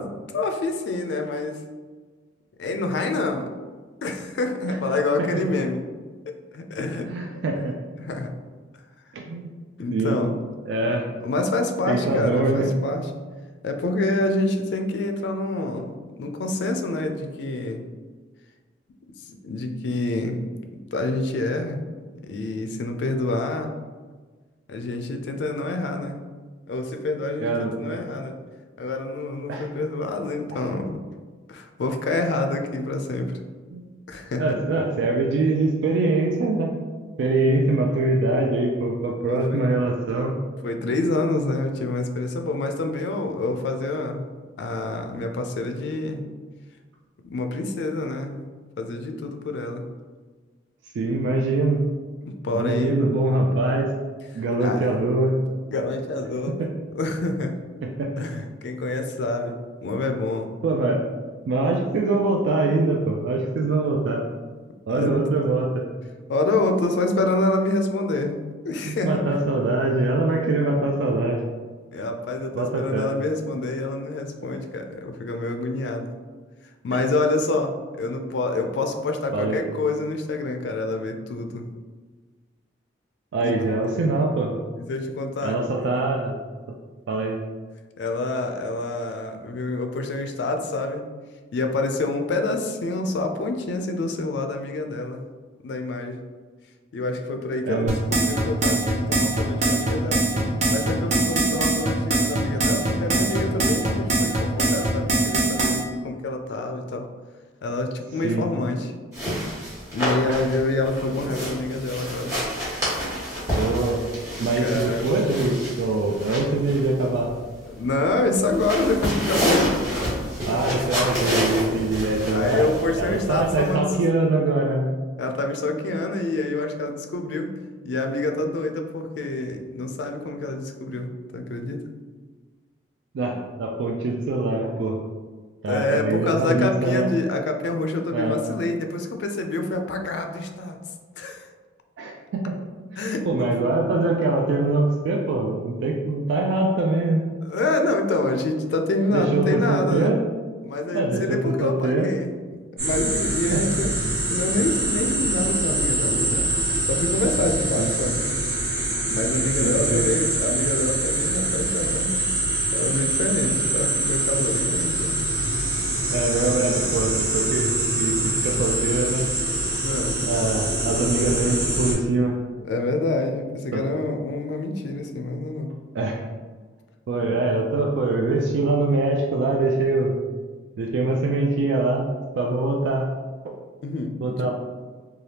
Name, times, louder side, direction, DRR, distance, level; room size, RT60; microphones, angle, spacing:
voice 1, 0.0-1.6 2.6-3.5 4.0-5.8 6.5-7.1 8.0-8.3 9.8-10.3 10.9-13.1 13.6-15.9 16.2-17.8 19.4-20.4 20.9-21.8 22.2-23.8 24.7-26.2 26.7-28.4 28.8-30.9 31.5-33.3 34.1-34.6 39.3-39.7 40.6-44.3 44.6-46.2 47.2-48.5 48.8-49.8 52.2-53.0 54.6-54.9 55.7-56.6 56.9-57.5 58.2-59.6 59.8-60.5 64.9-65.1 66.3-69.2 71.9-76.1 76.8-81.7 83.4-83.7 84.9-85.7 88.0-91.0 91.5-95.2 95.6-96.2 96.9-100.3 100.7-107.1 107.6-108.9 109.9-112.4 114.6-115.1 117.6-119.7 120.5-120.8 122.3-123.9 125.2-127.5 127.8-131.8 135.7-140.8 141.2-141.5 143.0-143.5 147.5-150.1 150.6-153.9 154.3-156.5 156.9-158.2 159.1-162.3 162.7-165.2 169.8-170.2 172.6-175.7 183.8-184.5, left 2 dB, 70° left, 6 dB, 0.3 m, -27 dB
voice 2, 7.1-7.7 9.1-9.5 9.9-10.2 10.7-11.1 11.9-12.7 27.4-28.0 29.5-29.7 30.5-30.7 33.7-33.8 34.4-36.7 37.2-40.3 51.0-51.9 52.5-53.9 54.3-55.4 56.5-56.7 57.8-58.1 60.6-61.0 61.5-64.2 64.9-65.8 68.9-71.4 72.5-73.1 79.3-79.6 83.3-84.6 85.4-86.4 87.1-87.4 97.6-98.0 108.2-108.4 110.3-110.5 113.6-114.0 114.4-117.3 120.5-122.7 123.0-124.9 133.1-135.0 135.6-137.1 138.1-138.4 142.0-142.6 142.9-147.3 149.1-150.3 150.9-152.1 153.5-153.6 157.8-157.9 159.6-160.1 166.1-169.3 170.3-172.4 173.7-173.8 175.9-176.2 177.1-180.1 180.8-182.1 182.4-183.1 184.2-184.5, right 2 dB, 85° right, 1 dB, 0.3 m, -23 dB
sound 1, 97.9-105.8, right 2 dB, 40° right, 0.6 m, -22 dB
sound 2, 109.1-123.7, equal, 20° right, 1.2 m, -28 dB
sound 3, 152.8-171.9, right 1 dB, 55° right, 1.3 m, -24 dB
3.2 x 2.3 x 2.8 m, 1.4 s
head